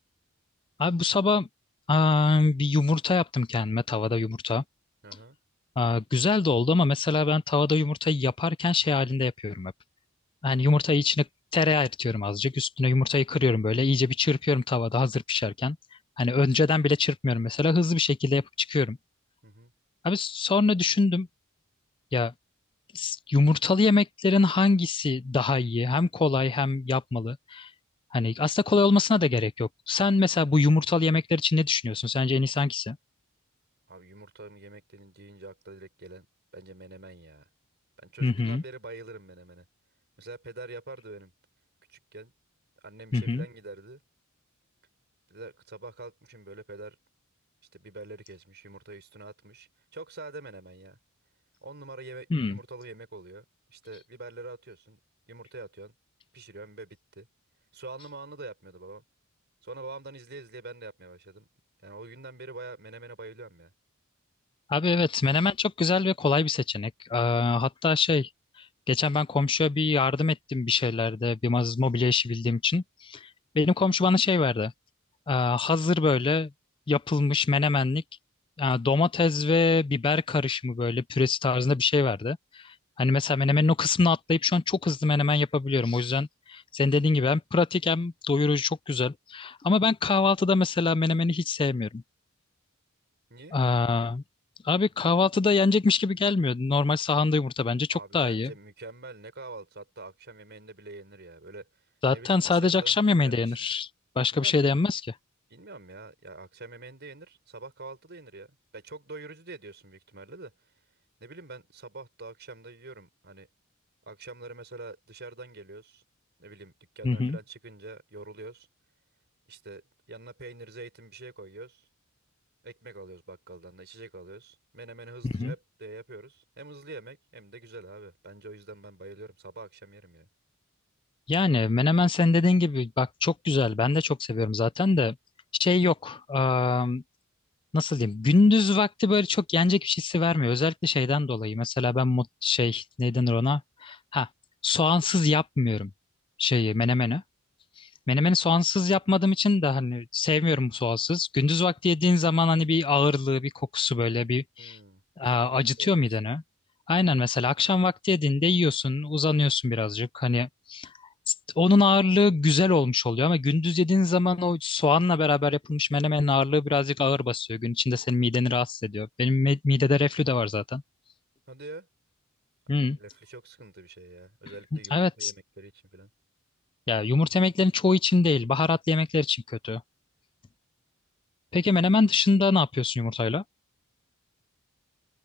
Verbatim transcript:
Abi bu sabah aa, bir yumurta yaptım kendime, tavada yumurta. Hı hı. Aa, güzel de oldu ama mesela ben tavada yumurtayı yaparken şey halinde yapıyorum hep. Hani yumurtayı içine tereyağı eritiyorum azıcık. Üstüne yumurtayı kırıyorum böyle. İyice bir çırpıyorum tavada hazır pişerken. Hani önceden bile çırpmıyorum mesela. Hızlı bir şekilde yapıp çıkıyorum. Hı hı. Abi sonra düşündüm. Ya s- yumurtalı yemeklerin hangisi daha iyi? Hem kolay hem yapmalı. Hani aslında kolay olmasına da gerek yok. Sen mesela bu yumurtalı yemekler için ne düşünüyorsun? Sence en iyisi hangisi? Abi yumurtanın yemeklerin deyince akla direkt gelen bence menemen ya. Ben Hı hı. çocukluğumdan beri bayılırım menemene. Mesela peder yapardı benim küçükken. Annem Hı işe hı. falan giderdi. Bir de sabah kalkmışım böyle peder işte biberleri kesmiş, yumurtayı üstüne atmış. Çok sade menemen ya. On numara yemek, Hı. yumurtalı yemek oluyor. İşte biberleri atıyorsun, yumurtayı atıyorsun, pişiriyorsun ve bitti. Soğanlı mağanlı da yapmıyordu babam. Sonra babamdan izleye izleye ben de yapmaya başladım. Yani o günden beri baya menemene bayılıyorum ya. Abi evet, menemen çok güzel ve kolay bir seçenek. Ee, hatta şey geçen ben komşuya bir yardım ettim bir şeylerde, bir maz mobilya işi bildiğim için. Benim komşu bana şey verdi. Ee, hazır böyle yapılmış menemenlik, e, domates ve biber karışımı böyle püresi tarzında bir şey verdi. Hani mesela menemenin o kısmını atlayıp şu an çok hızlı menemen yapabiliyorum. O yüzden senin dediğin gibi hem pratik hem doyurucu, çok güzel. Ama ben kahvaltıda mesela menemeni hiç sevmiyorum. Niye? Aa, abi kahvaltıda yenecekmiş gibi gelmiyor. Normal sahanda yumurta bence çok Abi daha bence iyi. mükemmel, ne kahvaltısı, hatta akşam yemeğinde bile yenir ya. Böyle ne Zaten bileyim sadece masaya akşam dağınık yemeği yer de misin? yenir. Başka bir şey de Bilmiyorum yenmez ki. bilmiyorum ya. Ya akşam yemeğinde yenir, sabah kahvaltıda yenir ya. Ben çok doyurucu diye diyorsun büyük ihtimalle de. Ne bileyim ben sabah da akşam da yiyorum. Hani akşamları mesela dışarıdan geliyoruz. Ne bileyim Hı dükkandan hı. falan çıkınca yoruluyoruz. İşte yanına peynir, zeytin bir şey koyuyoruz. Ekmek alıyoruz bakkaldan da, içecek alıyoruz. Menemeni Hı hızlıca hı. hep de yapıyoruz. Hem hızlı yemek hem de güzel abi. Bence o yüzden ben bayılıyorum. Sabah akşam yerim ya. Yani menemen sen dediğin gibi bak çok güzel. Ben de çok seviyorum zaten de şey yok. Aa, nasıl diyeyim? Gündüz vakti böyle çok yenecek bir şeysi vermiyor. Özellikle şeyden dolayı. Mesela ben mut- şey ne denir ona? Ha, soğansız yapmıyorum şeyi, menemeni. Menemeni soğansız yapmadığım için de hani sevmiyorum soğansız. Gündüz vakti yediğin zaman hani bir ağırlığı, bir kokusu böyle bir Hmm, aa, zehirlenmiş acıtıyor oluyorsun. mideni. Aynen, mesela akşam vakti yediğinde yiyorsun, uzanıyorsun birazcık. Hani onun ağırlığı güzel olmuş oluyor ama gündüz yediğin zaman o soğanla beraber yapılmış menemenin ağırlığı birazcık ağır basıyor. Gün içinde senin mideni rahatsız ediyor. Benim me- midede reflü de var zaten. Hadi ya. Hı. Reflü çok sıkıntı bir şey ya. Özellikle yumurta Evet. yemekleri için falan. Ya yumurta yemeklerin çoğu için değil, baharatlı yemekler için kötü. Peki menemen dışında ne yapıyorsun yumurtayla?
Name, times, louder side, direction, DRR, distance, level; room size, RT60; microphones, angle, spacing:
voice 1, 0.8-1.5 1.9-4.6 5.8-9.7 10.4-11.3 11.5-15.8 16.2-19.0 20.0-21.3 22.1-22.3 22.9-27.7 28.1-33.0 38.2-38.6 43.1-43.4 52.3-52.6 64.7-68.3 68.6-73.3 73.6-74.7 75.3-76.5 76.9-78.0 78.6-92.0 93.5-94.2 94.6-98.5 102.0-103.9 104.2-105.0 117.0-117.4 125.2-125.5 131.3-135.1 135.6-137.0 137.7-144.3 144.6-145.9 146.4-147.2 147.8-154.8 155.2-156.4 156.9-160.9 161.3-170.8 172.7-173.0 174.9-175.3 176.9-179.8 181.5-183.4, left 4 dB, 25° left, 0.3 m, -24 dB
voice 2, 5.0-5.4 19.4-19.7 33.9-36.3 36.5-37.5 38.0-39.7 40.2-41.3 41.9-42.3 42.8-44.0 45.3-47.0 47.7-51.0 51.6-55.0 55.3-55.9 56.3-57.3 57.7-59.0 59.6-61.5 61.8-63.7 93.3-93.6 97.9-101.7 102.1-103.6 104.3-104.8 105.5-110.5 111.2-113.5 114.1-116.0 116.4-118.7 119.5-121.9 122.6-130.3 154.6-156.0 171.5-171.9 172.8-176.1, right 2 dB, 55° right, 6.3 m, -45 dB
open air
head